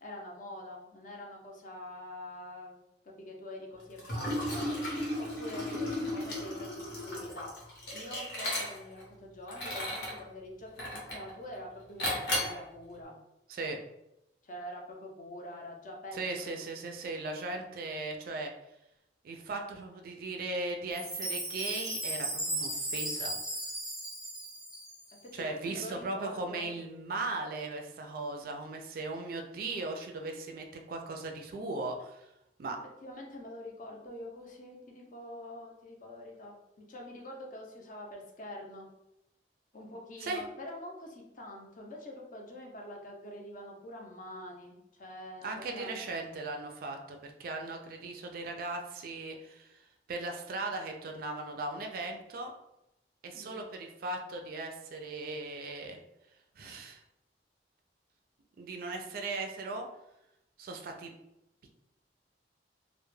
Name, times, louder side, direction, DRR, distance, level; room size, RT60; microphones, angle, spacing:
voice 1, 0.0-4.7 5.2-7.5 7.9-13.2 14.4-16.5 25.2-26.7 32.6-38.9 39.7-46.0 53.3-53.6, left 1 dB, 45° left, 1 dB, 0.5 m, -45 dB
Liquid, 4.0-9.0 9.5-10.2 10.8-11.3 12.0-12.6, left 1 dB, 85° left, 0.8 m, -34 dB
voice 2, 16.1-18.5 19.2-23.3 25.3-32.2 32.6-32.8 40.2-40.4 45.4-49.8 50.1-52.5 53.2-56.0 56.6-57.0 58.6-59.9 60.6-61.1, right 2 dB, 55° right, 3 dB, 0.3 m, -38 dB
Chime, 20.9-25.1, right 1 dB, 5° right, 0.6 m, -36 dB
2.2 x 2.0 x 3.1 m, 0.87 s
head